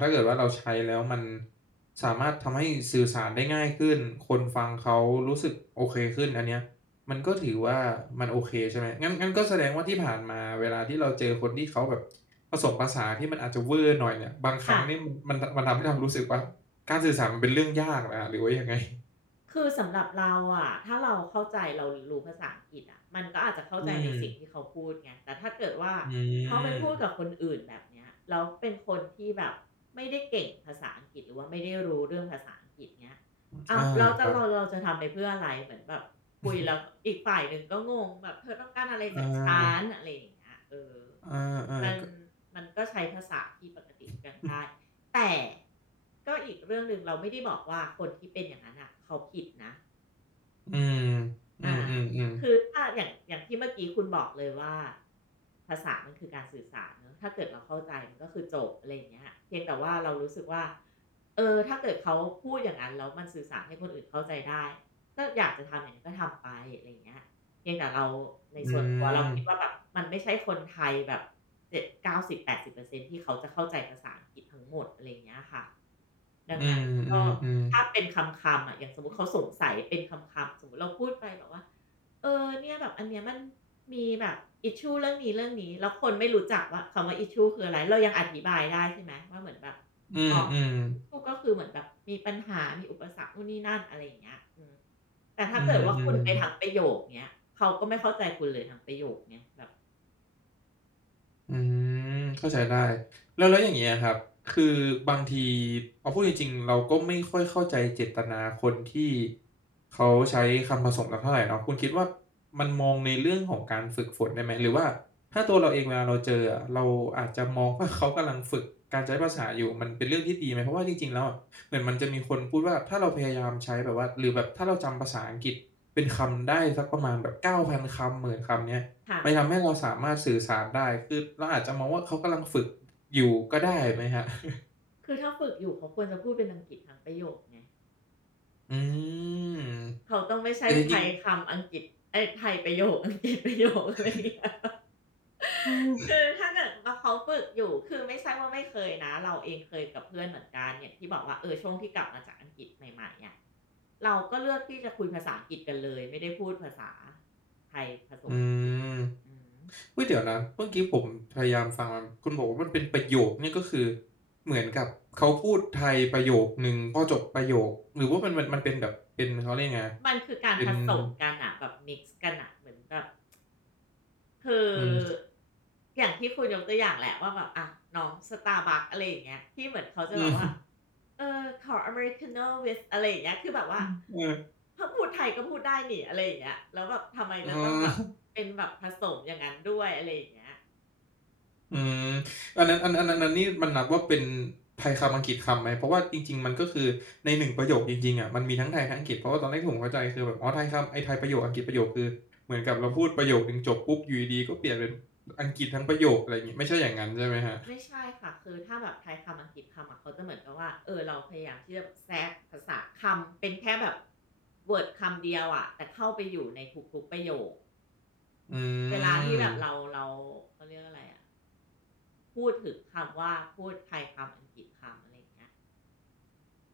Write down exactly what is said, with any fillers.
ถ้าเกิดว่าเราใช้แล้วมันสามารถทำให้สื่อสารได้ง่ายขึ้น คนฟังเขารู้สึกโอเคขึ้น อันเนี้ยมันก็ถือว่ามันโอเคใช่ไหม? งั้น งั้นก็แสดงว่าที่ผ่านมาเวลาที่เราเจอคนที่เขาแบบผสมภาษาที่มันอาจจะเวอร์หน่อยเนี่ย บางคครั้่งะ นี่มัน ท มันทำให้เรารู้สึกว่า การสื่อสารมันเป็นเรื่องยากเหรอครับ หรือว่ายังไง? คือสำหรับเราอะ ถ้าเราเข้าใจ เรารู้ภาษาอังกฤษอะ มันก็อาจจะเข้าอืใจในสิ่งม ที่เขาพูดไง แต่ถ้าเกิดว่าอืเขาไปพูดม กับคนอื่นแบบเนี้ย แล้วเป็นคนที่แบบไม่ได้เก่งภาษาอังกฤษ หรือว่าไม่ได้รู้เรื่องภาษาอังกฤษ เงี้ย อ้อา ว แล้วจคะ รับ เรา เราจะทำไปเพื่ออะไร? เหมือนแบบคุยแล้วอีกฝ่ายหนึ่งก็งงแบบ "เธอต้องการอะไรจากฉัน?" อะไรอย่างเงี้ย เออ อา มัน ๆ ก็ มันก็ใช้ภาษาที่ปกติกันได้ แต่ก็อีกเรื่องหนึ่ง เราไม่ได้บอกว่าคนที่เป็นอย่างนั้นน่ะเขาผิดนะ อืม อือา ม ๆ ๆ คือถ้าอย่าง อย่างที่เมื่อกี้คุณบอกเลยว่า ภาษามันคือการสื่อสารเนาะ ถ้าเกิดเราเข้าใจมันก็คือจบ อะไรอย่างเงี้ย เพียงแต่ว่าเรารู้สึกว่า เออ ถ้าเกิดเขาพูดอย่างงั้น แล้วมันสื่อสารให้คนอื่นเข้าใจได้ ก็อยากจะทำอย่างนั้นก็ทำไป อะไรอย่างเงี้ย เพียงแต่เรา ในอืส่วนตัวเราคิดม ว่าแบบมันไม่ใช่คนไทยแบบ เจ็ด เก้าสิบ แปดสิบเปอร์เซ็นต์ ที่เขาจะเข้าใจภาษาอังกฤษทั้งหมด อะไรอย่างเงี้ยค่ะ ดังอืนั้นก็ม ถ้าๆ ๆ เป็นคำ ๆ อะ อย่างสมมุติเขาสงสัยเป็นคำ ๆ สมมุติเราพูดไปแบบว่า "เออ เนี่ยแบบอันเนี้ยมันมีแบบ issue เรื่องนี้ ๆ" แล้วคนไม่รู้จักว่าคำว่า issue คืออะไร เรายังอธิบายได้ใช่ไหม? ว่าเหมือนแบบ อือ๋อ ม ๆ issue ก็คือเหมือนแบบมีปัญหา มีอุปสรรคนู่นนี่นั่น อะไรอย่างเงี้ย อืม แต่ถ้าอืเกิดว่าคุณม ๆ ไปทั้งประโยค เงี้ย เขาก็ไม่เข้าใจคุณเลยทั้งประโยคไง แบบ อืม เข้าใจได้ แล้ว แล้วอย่างเงี้ยครับ คือบางที เอาพูดจริง ๆ เราก็ไม่ค่อยเข้าใจเจตนาคนที่เขาใช้คำผสมสักเท่าไรเนาะ คุณคิดว่ามันมองในเรื่องของการฝึกฝนได้ไหม? หรือว่าถ้าตัวเราเองเวลาเราเจออะ เราอาจจะมองว่า เขากำลังฝึกการใช้ภาษาอยู่ มันเป็นเรื่องที่ดีไหม? เพราะว่าจริง ๆ แล้วอะ เหมือนมันจะมีคนพูดว่า ถ้าเราพยายามใช้แบบว่า หรือแบบถ้าเราจำภาษาอังกฤษเป็นคำได้สักประมาณแบบ เก้าพัน คำ หมื่น คำ เงี้ย ค่มันะ ทำให้เราสามารถสื่อสารได้ คือเราอาจจะมองว่า เขากำลังฝึกอยู่ก็ได้ไหมครับ? คือถ้าฝึกอยู่เขาควรจะพูดเป็นอังกฤษทั้งประโยคไง อืม เขาต้องไม่ใชแต่จไทริง ๆ ยคำอังกฤษ เอ๊ย ไทยประโยค อังกฤษประโยค อะไรอย่างเงี้ย คือถ้าเกิดว่าเขาฝึกอยู่ คือไม่ใช่ว่าไม่เคยนะ เราเองเคยกับเพื่อนเหมือนกัน อย่างที่บอกว่า เออ ช่วงที่กลับมาจากอังกฤษใหม่ ๆ อะ เราก็เลือกที่จะคุยภาษาอังกฤษกันเลย ไม่ได้พูดภาษาไทยผสอืมอังกฤษ ม อือฮึ อุ๊ย เดี๋ยวนะ เมื่อกี้ผมพยายามฟัง คุณบอกว่ามันเป็นประโยค นี่ก็คือเหมือนกับเขาพูดไทยประโยคหนึ่ง พอจบประโยค หรือว่ามัน มัน มันเป็นแบบ เป็น เขาเรียกยังไง มันคือการเป็น ผสมกันน่ะ แบบ มิกซ์ กันน่ะ เหมือนแบบ คือ อืม อย่างที่คุณยกตัวอย่างแหละว่าแบบ อะ น้อง Starbucks อะไรอย่างเงี้ย ที่เหมือนเขาจะแบบว่า อืม เออ ขออเมริกาโน with อะไรอย่างเงี้ย คือแบบว่า เออ ถ้าพูดไทยก็พูดได้นี่ อะไรอย่างเงี้ย แล้วแบบทำไมอ๋จะต้องแบบอ เป็นแบบผสมอย่างงั้นด้วย อะไรอย่างเงี้ย อืม อันนั้น อัน อัน อันนั้นนี่มันนับว่าเป็นไทยคำอังกฤษคำไหม? เพราะว่าจริง ๆ มันก็คือใน หนึ่ง ประโยคจริง ๆ อะ มันมีทั้งไทยทั้งอังกฤษ เพราะว่าตอนแรกที่ผมเข้าใจคือแบบ อ๋อ ไทยคำ ไอ้ไทยประโยค อังกฤษประโยค คือเหมือนกับเราพูดประโยคหนึ่งจบปุ๊บ อยู่ดี ๆ ก็เปลี่ยนเป็นอังกฤษทั้งประโยค อะไรงี้ ไม่ใช่อย่างงั้นใช่ไหมครับ? ไม่ใช่ค่ะ คือถ้าแบบไทยคำอังกฤษคำอะ เขาจะเหมือนกับว่า เออ เราพยายามที่จะแทรกภาษา คำเป็นแค่แบบ เวิร์ดคำเดียวอะ แต่เข้าไปอยู่ในทุก ๆ ประโยค อืเวลาที่แบบเรม า เรา เขาเรียกว่าอะไรอะ พูดถึงคำว่า พูดไทยคำอังกฤษคำ อะไรอย่างเงี้ย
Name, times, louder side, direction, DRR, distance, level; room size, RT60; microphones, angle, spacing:
voice 1, 0.0-1.4 2.0-6.6 7.1-12.0 12.5-16.5 16.9-18.9 23.8-24.3 26.0-26.9 33.5-34.3 36.4-36.5 39.1-39.7 41.2-41.9 44.1-44.2 44.4-44.5 50.7-51.3 51.6-52.4 68.6-69.4 76.5-77.7 90.1-91.0 95.5-96.4 101.5-103.0 103.4-104.1 104.4-109.3 109.9-112.1 112.5-113.9 114.2-114.9 115.3-118.6 118.9-125.5 126.0-128.8 129.2-132.6 133.1-134.6 138.7-139.9 140.7-141.2 144.1-144.2 145.6-146.1 158.3-159.1 159.7-163.9 164.5-164.8 165.2-168.9 169.2-169.9 170.6-171.1 174.7-175.0 180.1-180.5 183.8-184.4 187.4-188.1 191.7-194.5 194.8-202.1 202.5-205.0 205.4-207.7 218.5-219.6, equal, 10° left, -2 dB, 2.8 m, -28 dB
voice 2, 19.5-22.5 23.1-26.1 26.5-29.5 29.9-30.9 31.3-32.5 33.0-33.1 33.7-36.0 36.4-36.8 37.0-39.1 39.4-41.1 41.8-42.2 42.5-43.4 44.5-44.7 45.1-45.6 46.3-49.7 51.6-51.9 52.4-54.9 55.7-56.9 57.2-60.7 61.4-64.7 65.2-67.2 67.7-69.7 69.9-71.2 71.7-72.6 72.9-74.2 74.5-75.6 76.5-76.8 77.1-77.3 77.7-81.6 82.2-83.5 83.9-84.3 84.6-89.7 90.3-90.5 91.1-91.8 92.1-94.4 95.4-97.3 97.6-99.7 129.1-129.2 135.0-136.6 137.1-137.6 140.1-141.8 142.1-144.3 145.4-149.9 150.1-152.1 152.4-152.5 152.8-153.3 154.0-155.4 155.7-157.1 157.7-158.0 170.0-172.5 172.9-173.0 174.4-175.2 176.0-180.5 181.2-183.9 184.8-187.9 188.4-190.6 207.7-209.5 209.7-212.3 212.7-213.9 214.7-215.7 215.9-216.7 217.1-217.5 218.9-221.1 222.4-224.3 224.8-224.9, left 3 dB, 45° left, 3 dB, 1.4 m, -32 dB
15.5 x 6.0 x 2.6 m, 0.33 s
head